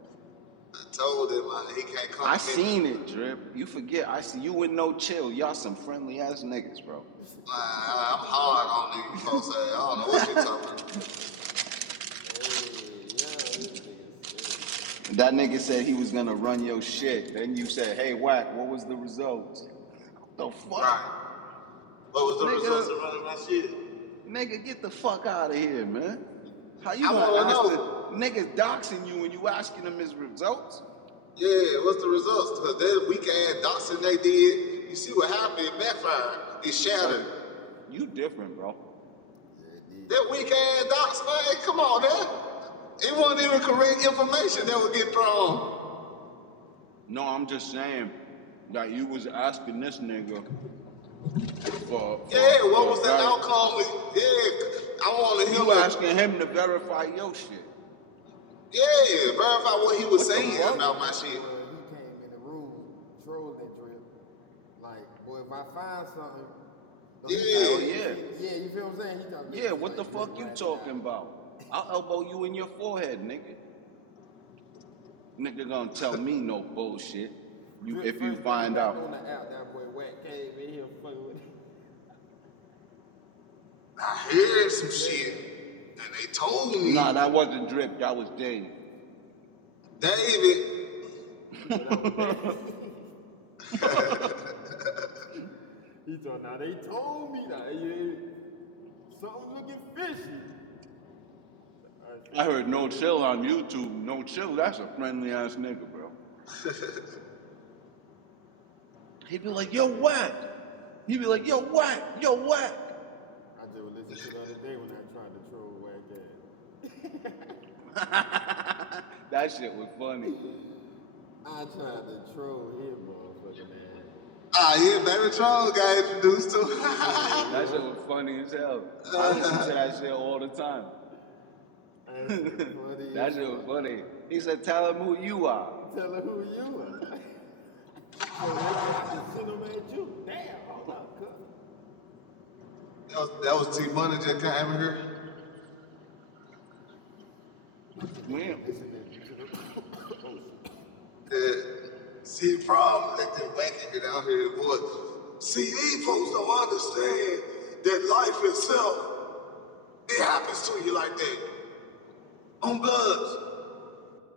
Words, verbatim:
I told him uh, he can't come. I seen it, Drip. You forget. I see you with no chill. Y'all some friendly ass niggas, bro. Uh, I'm hard on niggas, folks. I don't know what you're talking about. That nigga said he was gonna run your shit. Then you said, "Hey, Wack, what was the results?" The fuck? Right. What was the nigga, results of running my shit? Nigga, get the fuck out of here, man. How you gonna ask the niggas doxing you and you asking them his results? Yeah, what's the results? Because that weak ass doxing they did, you see what happened? It backfired. It shattered. You different, bro. That weak ass dox, man, come on, man. It wasn't even correct information that would get thrown. No, I'm just saying that you was asking this nigga for, for yeah, what for was the outcome? Yeah, I wanted him. You asking him to verify your shit. Yeah, verify what he was what saying about my shit. He came in the room trolling Drip. Like, boy, if I find something, yeah, oh, yeah, yeah, you feel what I'm saying? He talking yeah, what the fuck you talking about? I'll elbow you in your forehead, nigga. Nigga gonna tell me no bullshit. You Drip if you find out. On the app, that boy Wack came in here fucking with him. I heard some shit, and they told me. Nah, that wasn't Drip. That was Dave. David. He told. Now they told me that yeah, something looking fishy. I heard No Chill on YouTube. No Chill, that's a friendly ass nigga, bro. He'd be like, yo, Wack. He'd be like, yo, Wack, yo, Wack. I just listened to the other day when I tried to troll Wack Dad. That shit was funny. I tried to troll him, motherfucker, man. Ah, yeah, baby troll got introduced to. That shit was funny as hell. I listen to that shit all the time. That shit was funny. He said, tell him who you are. Tell him who you are. Damn, hold up, cut. That was, that was T Money just came here. Man. Yeah. See, the problem that they're making it out here, boy. See, these folks don't understand that life itself, it happens to you like that. On Bloods.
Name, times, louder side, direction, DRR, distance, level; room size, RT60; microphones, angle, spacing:
voice 1, 1.0-1.6 2.0-2.6 7.5-10.2 10.5-10.6 20.8-21.0 22.1-23.7 27.0-27.7 31.4-34.6 35.0-36.4 36.6-37.2 40.1-42.3 43.0-45.6 51.6-51.8 52.3-53.9 54.2-54.5 55.0-55.8 58.7-61.4 67.3-67.8 84.0-85.3 86.0-87.1 90.0-90.6 93.8-94.1 95.0-95.1 106.8-106.9 124.5-127.5 129.1-129.7 138.4-139.0 143.1-144.9 151.3-151.6 152.4-153.7 154.0-154.8 155.4-157.4 157.8-158.9 160.1-161.4 162.6-163.2, left 6 dB, 90° left, 7 dB, 2.0 m, -24 dB
voice 2, 2.2-7.0 9.1-9.4 9.7-12.8 13.2-13.7 14.2-19.7 20.0-20.1 20.4-20.9 22.4-22.9 24.2-26.2 26.8-27.8 28.1-30.8 37.0-37.2 37.9-38.7 47.1-48.1 48.7-50.4 51.9-53.3 55.5-57.7 60.1-60.8 67.5-68.2 69.5-71.3 71.7-73.5 75.4-77.3 77.8-78.9 86.8-88.7 91.5-92.5 93.7-94.3 95.3-95.5 102.3-106.1 106.5-106.6 109.2-110.3 111.1-112.8 117.9-120.3 127.5-128.9 129.2-130.9 132.3-132.7 133.1-134.0 134.3-135.7 137.0-137.1 140.9-141.0 148.3-148.6 149.2-149.5, right 9 dB, 65° right, 11 dB, 1.4 m, -29 dB
voice 3, 7.2-8.6 11.0-11.4 12.2-15.1 16.4-16.6 16.9-17.1 17.6-17.7 27.0-27.1 39.4-40.2 60.4-62.9 63.2-64.0 64.8-66.5 67.2-70.9 71.6-71.7 77.8-81.5 81.8-82.2 84.3-85.5 91.6-93.1 95.3-98.2 99.1-100.5 102.0-103.0 109.5-110.1 111.3-111.4 113.6-116.4 116.8-117.6 120.2-120.9 121.4-124.1 127.0-127.9 131.1-131.3 132.1-134.1 135.9-141.4 148.0-150.9 151.2-151.4, left 2 dB, 35° left, 5 dB, 1.3 m, -39 dB
22.5 x 22.5 x 9.4 m, 2.6 s
omnidirectional pair, 1.8 m